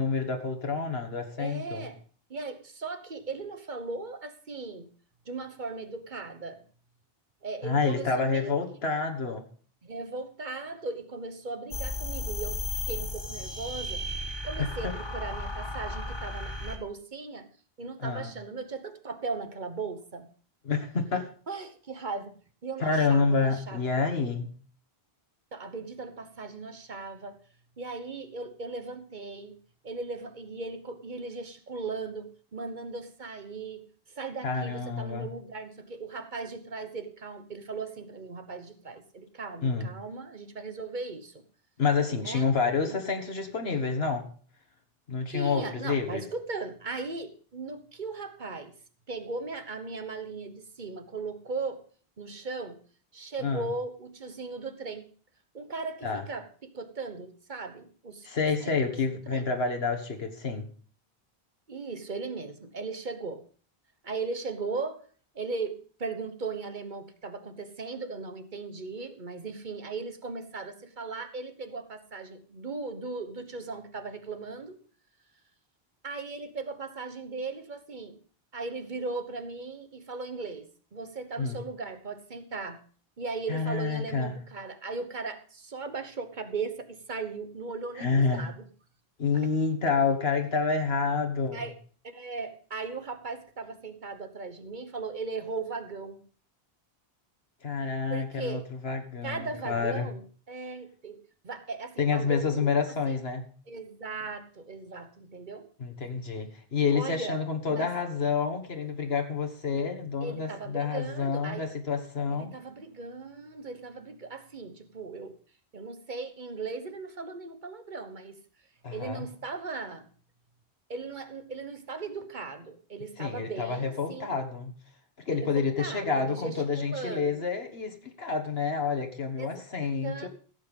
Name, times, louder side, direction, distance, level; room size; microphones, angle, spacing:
voice 1, 0.0-1.9 7.6-9.4 14.6-14.9 18.0-18.3 20.6-21.3 22.8-24.5 34.4-35.3 39.6-39.9 41.8-44.3 45.1-46.2 53.4-53.7 56.0-56.2 58.2-60.7 81.4-81.6 83.5-84.3 87.9-88.5 89.2-91.6 97.6-100.1 102.0-103.5 105.8-112.5 118.8-119.3 123.2-124.7 125.3-130.3, left 5 dB, 75° left, 1.7 m, -28 dB
voice 2, 1.4-2.0 2.3-4.9 5.3-6.6 7.4-8.5 9.8-12.6 12.9-14.0 14.4-17.5 17.8-20.3 21.5-22.3 22.6-23.8 25.5-27.4 27.8-29.6 29.8-33.8 34.1-41.4 42.1-42.4 42.8-43.0 45.3-48.7 49.1-51.8 52.2-52.8 53.1-55.1 55.5-58.3 58.6-59.5 61.7-63.4 64.0-65.0 65.3-74.8 76.0-78.2 78.5-80.7 80.9-82.8 83.2-88.6 89.3-89.5 91.5-91.8 92.0-96.2 98.1-98.7 99.2-102.7 103.1-103.2 103.7-105.7 106.9-107.4 107.7-107.9 109.7-109.9 110.2-111.7 112.3-115.3 115.7-118.4 118.9-120.1 120.9-124.4 125.4-127.4 129.4-130.3, right 4 dB, 50° right, 1.4 m, -38 dB
sound 1, 11.7-16.8, left 2 dB, 25° left, 2.0 m, -34 dB
15.5 x 8.1 x 5.4 m
omnidirectional pair, 1.0 m